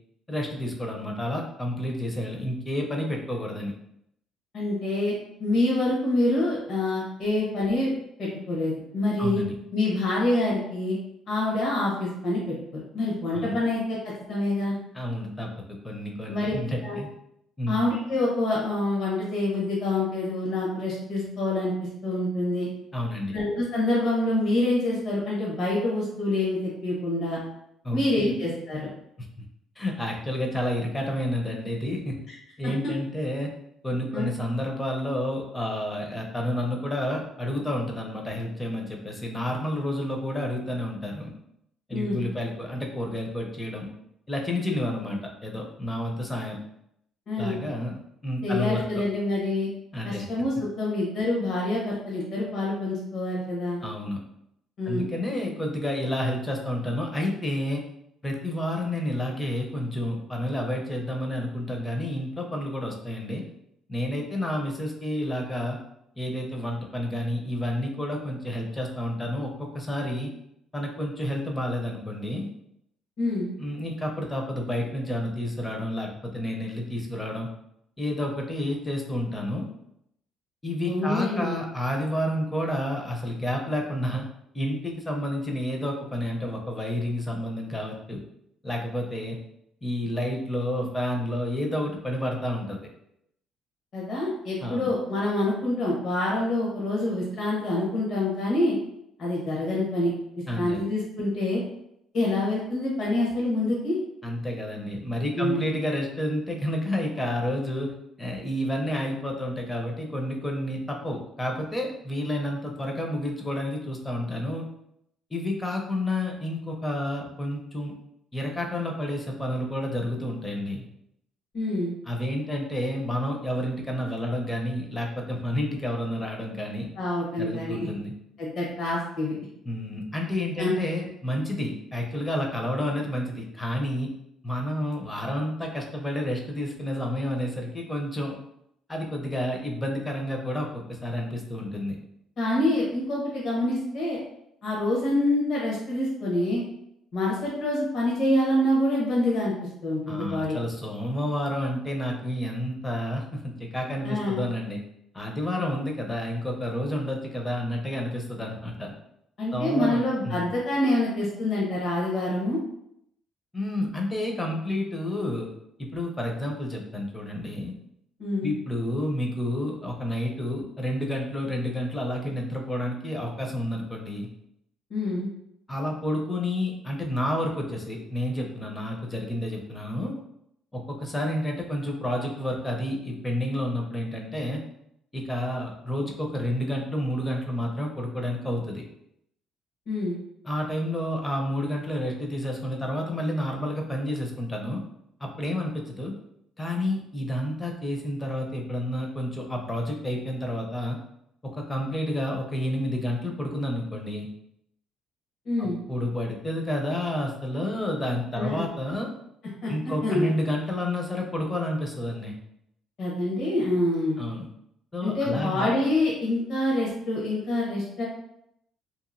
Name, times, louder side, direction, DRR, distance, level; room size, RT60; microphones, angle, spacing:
voice 1, 0.3-3.7 9.2-9.5 13.3-13.6 14.9-15.5 15.8-17.1 17.6-17.8 22.9-23.4 27.8-28.3 29.8-32.1 32.6-33.5 33.8-41.3 41.9-43.9 44.3-46.6 47.4-48.8 49.9-50.3 53.8-54.2 54.9-57.8 58.2-63.4 63.9-65.8 66.2-70.3 70.7-72.5 73.6-77.5 78.0-79.7 80.6-84.3 84.5-88.2 88.6-89.4 89.8-92.9 94.6-94.9 100.5-100.8 104.2-107.9 108.2-114.6 115.3-117.9 118.3-120.8 122.1-126.9 127.4-128.1 129.7-134.1 134.4-138.3 138.9-142.0 150.1-154.8 155.1-158.9 159.5-160.4 163.5-165.5 165.8-167.7 168.4-174.3 175.7-180.1 180.7-184.6 185.1-188.8 190.5-194.8 195.2-196.1 196.6-201.0 201.4-204.3 205.6-209.1 209.7-212.3 214.2-214.5 214.9-215.7, left 1 dB, 15° left, 1 dB, 0.6 m, -30 dB
voice 2, 4.5-7.9 8.2-9.4 9.7-11.0 11.3-14.7 16.3-16.5 16.8-17.0 17.7-22.7 23.3-27.4 27.9-28.9 32.6-32.7 34.1-34.3 41.9-42.2 47.3-47.6 48.4-49.7 50.0-53.8 54.8-55.1 73.2-73.5 80.9-81.6 93.9-98.7 99.2-100.1 100.5-101.6 102.1-104.0 105.4-105.7 121.5-121.9 127.0-127.9 128.4-129.3 130.6-130.7 142.4-144.2 144.6-146.6 147.1-149.5 149.8-150.6 154.0-154.4 159.4-162.6 168.2-168.5 174.9-175.3 189.9-190.2 205.4-205.8 208.3-208.6 209.6-209.7 210.0-210.3 213.0-214.2 215.0-218.0, left 1 dB, 60° left, -4 dB, 1.1 m, -26 dB
2.9 x 2.5 x 2.5 m, 0.76 s
cardioid pair, 90°, 0 cm